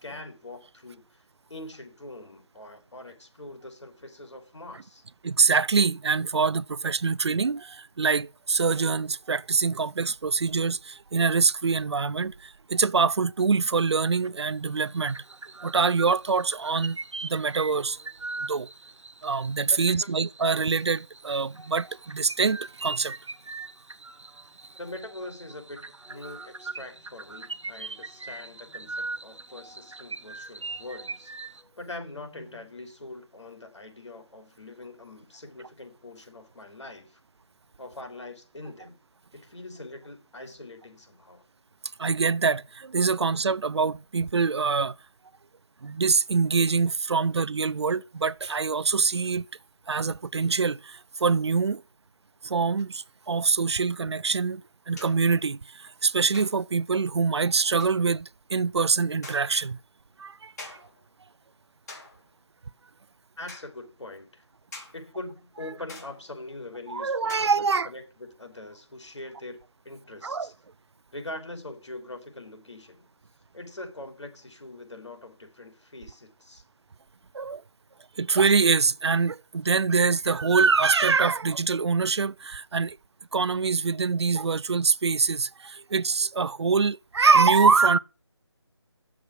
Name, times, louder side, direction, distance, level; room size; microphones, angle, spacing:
voice 1, 0.0-1.2 1.5-5.0 19.7-19.9 24.8-31.3 31.8-37.2 37.8-39.0 39.3-41.4 63.4-64.4 64.9-69.6 69.8-70.5 71.1-73.1 73.5-76.6, left 2 dB, 75° left, 3.4 m, -43 dB
voice 2, 5.2-15.2 15.6-18.0 18.4-18.7 19.2-23.1 42.0-44.9 45.8-49.5 49.9-51.8 52.4-54.6 54.9-59.8 60.2-60.8 66.9-67.9 70.2-70.5 77.3-77.6 78.2-83.0 83.3-88.0, right 5 dB, 65° right, 0.4 m, -24 dB
sound 1, 14.2-14.5 14.8-31.6, right 3 dB, 85° right, 1.0 m, -41 dB
sound 2, 21.5-32.7, left 1 dB, 5° left, 0.7 m, -59 dB
sound 3, 53.7-53.8 55.0-55.3 56.3-56.8 57.8-58.1 59.2-59.7 60.6-61.0 61.9-62.3 63.5-63.8 64.7-65.1 65.9-66.4 67.3-67.9, left 2 dB, 35° left, 2.4 m, -45 dB
8.5 x 7.1 x 6.0 m
figure-of-eight pair, 170°, 15 cm